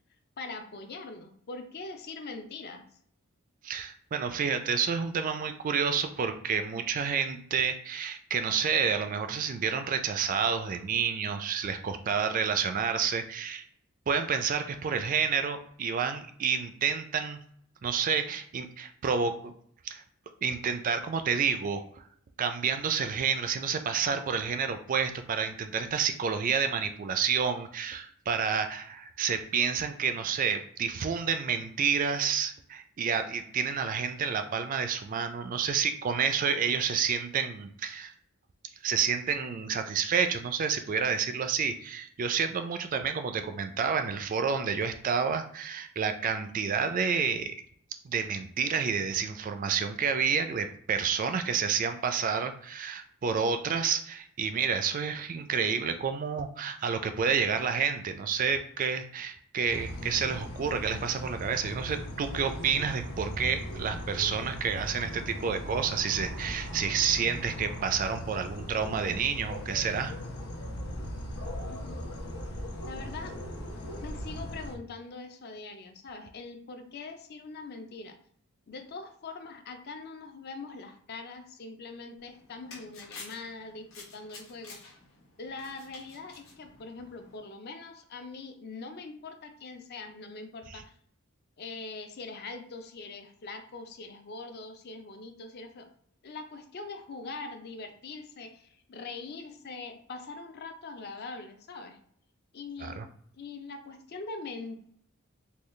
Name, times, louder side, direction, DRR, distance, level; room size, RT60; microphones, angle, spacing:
voice 1, 0.4-2.8 71.7-72.1 72.8-73.4 74.0-78.2 78.7-84.8 85.4-90.9 91.6-95.9 96.2-102.0 102.5-103.0 103.4-104.7, left 3 dB, 50° left, 6 dB, 0.5 m, -42 dB
voice 2, 3.6-13.6 14.1-17.4 17.8-19.5 19.8-20.0 20.4-22.0 22.4-38.1 38.8-47.5 48.0-70.1 102.8-103.1, right 6 dB, 40° right, 8 dB, 0.3 m, -29 dB
sound 1, 59.6-74.8, equal, 90° left, 0.7 m, -39 dB
sound 2, 82.2-87.4, left 3 dB, 65° left, 1.3 m, -50 dB
3.8 x 2.3 x 3.1 m, 0.64 s
head